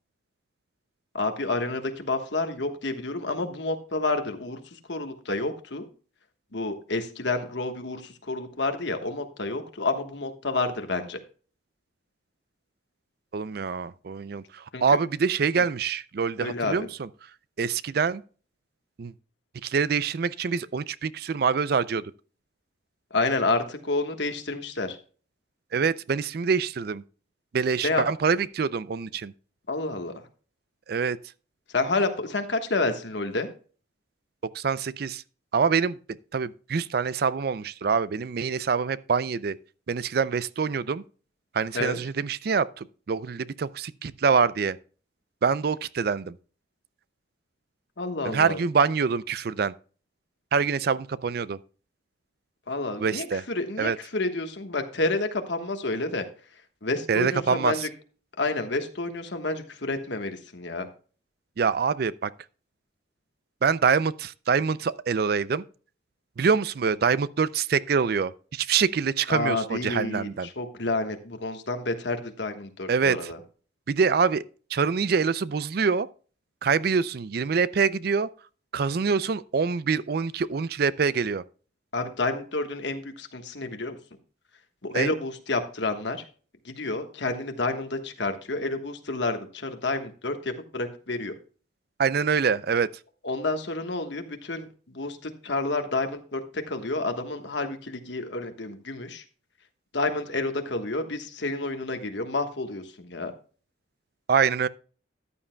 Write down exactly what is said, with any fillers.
Abi arenadaki buff'lar yok diye biliyorum ama bu modda vardır. Uğursuz korulukta yoktu. Bu eskiden Raw bir uğursuz koruluk vardı ya, o modda yoktu ama bu modda vardır bence. Oğlum ya oynayalım. Abi Çünkü bir de şey gelmiş LoL'de, öyle hatırlıyor abi. musun? Eskiden nickleri değiştirmek için biz on üç bin küsür mavi öz harcıyorduk. Aynen, artık onu değiştirmişler. Evet, ben ismimi değiştirdim. Ne Beleş. Ben yap? para biriktiriyordum onun için. Allah Allah. Evet. Sen hala sen kaç levelsin LoL'de? doksan sekiz. Ama benim be- tabii yüz tane hesabım olmuştur abi. Benim main hesabım hep ban yedi. Ben eskiden West'te oynuyordum. Hani sen az Evet. önce demiştin ya tu- LoL'de bir toksik kitle var diye. Ben de o kitledendim. Allah Ben her Allah. gün ban yiyordum küfürden. Her gün hesabım kapanıyordu. Allah. Niye West'te. küfür niye Evet. küfür ediyorsun? Bak T R'de kapanmaz öyle de. West T R de oynuyorsan kapanmaz. bence aynen West oynuyorsan bence küfür etmemelisin ya. Ya abi bak, ben Diamond, Diamond Elo'daydım. Biliyor musun böyle Diamond dört stack'ler oluyor. Hiçbir şekilde çıkamıyorsun o Abi cehennemden. çok lanet. Bronzdan beterdir Diamond dört bu Evet. arada. Bir de abi çarın iyice elosu bozuluyor. Kaybediyorsun, yirmi L P gidiyor. Kazanıyorsun, on bir, on iki, on üç L P geliyor. Abi Diamond dördün en büyük sıkıntısı ne biliyor musun? Bu Elo Ne? Boost yaptıranlar gidiyor kendini Diamond'a çıkartıyor. Elo Booster'lar da çarı Diamond dört yapıp bırakıp veriyor. Aynen öyle. Evet. Ondan sonra ne oluyor? Bütün boosted çarlar Diamond dörtte kalıyor. Adamın halbuki ligi örnek veriyorum gümüş. Diamond Elo'da kalıyor. Biz senin oyununa geliyor. Mahvoluyorsun ya. Aynen öyle.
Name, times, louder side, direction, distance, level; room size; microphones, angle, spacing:
voice 1, 1.1-5.9 6.5-11.2 14.7-14.8 15.5-15.6 16.4-16.8 23.1-25.0 27.8-28.0 29.7-30.1 31.7-33.5 41.7-42.0 48.0-48.6 52.7-56.2 56.8-57.9 58.4-60.9 69.3-73.4 81.9-84.0 84.8-86.2 86.6-91.3 93.2-94.7 94.9-99.2 99.9-103.3, left 2 dB, 65° left, 1.3 m, -29 dB
voice 2, 13.3-17.1 17.6-18.2 19.0-19.1 19.6-22.1 25.7-27.0 27.5-29.3 30.9-31.2 34.5-35.2 35.5-36.0 36.3-39.6 39.9-41.0 41.5-44.8 45.4-46.4 48.2-49.7 50.5-51.6 53.0-53.4 53.8-54.0 57.1-57.9 61.6-62.3 63.6-65.6 66.4-70.5 72.9-73.2 73.9-74.4 74.7-76.1 76.6-78.3 78.7-81.4 84.9-85.1 92.0-92.9 104.3-104.7, right 5 dB, 50° right, 0.4 m, -25 dB
13.5 x 9.8 x 2.2 m
head